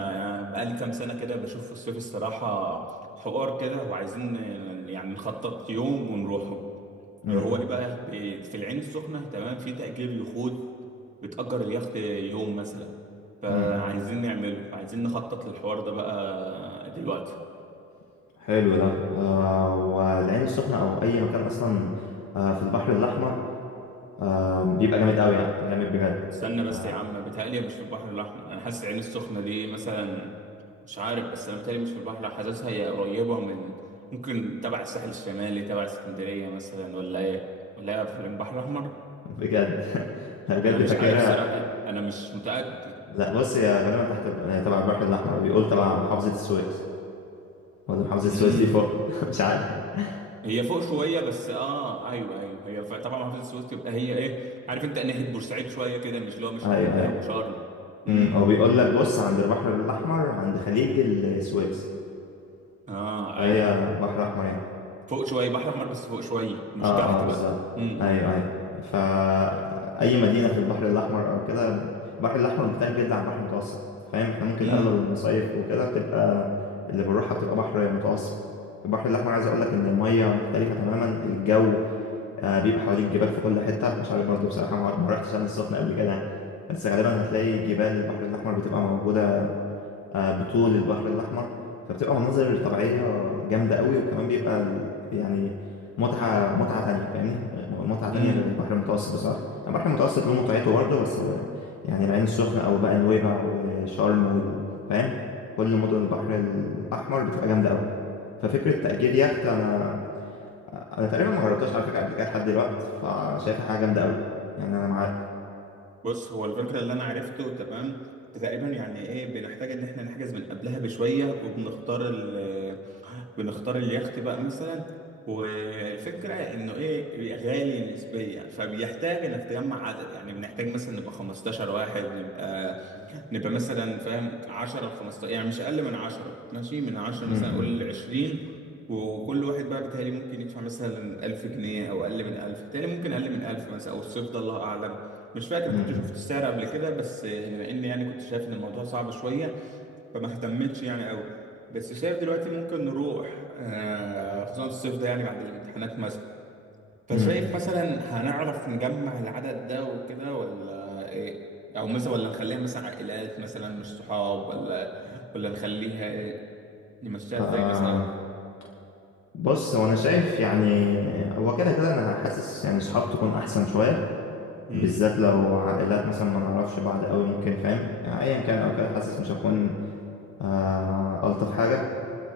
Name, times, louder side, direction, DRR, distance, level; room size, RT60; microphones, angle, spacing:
voice 1, 0.0-2.9 3.2-6.6 7.3-10.6 11.2-12.9 13.4-17.3 26.4-30.3 30.9-33.8 34.1-37.5 37.8-38.9 40.6-42.9 48.2-48.9 50.4-54.4 54.7-57.6 58.1-58.5 62.9-63.8 65.1-67.4 67.8-68.2 74.6-75.0 98.1-98.5 116.0-118.0 118.3-124.9 125.3-145.0 145.3-149.8 150.1-151.3 151.7-156.2 157.1-161.4 161.7-166.4 167.0-168.0 174.7-175.0 179.5-179.6, right 3 dB, 25° right, 0 dB, 1.7 m, -31 dB
voice 2, 18.4-23.4 24.2-26.2 26.7-26.9 39.3-41.4 43.1-46.8 47.9-50.2 56.6-57.1 58.1-61.8 63.4-64.7 66.8-67.6 68.0-68.5 68.8-71.9 72.2-73.8 74.1-76.5 76.9-78.3 78.8-81.9 82.4-86.2 86.7-89.5 90.1-91.5 91.9-95.5 96.0-101.5 101.8-104.6 104.9-105.2 105.6-107.9 108.4-110.0 110.7-112.7 113.0-114.2 114.6-115.2 137.2-137.7 145.7-146.0 157.1-157.3 167.3-168.0 169.3-174.0 174.7-179.7 180.4-181.9, left 5 dB, 70° left, 1 dB, 1.3 m, -24 dB
27.5 x 12.5 x 3.1 m, 2.8 s
cardioid pair, 90°, 30 cm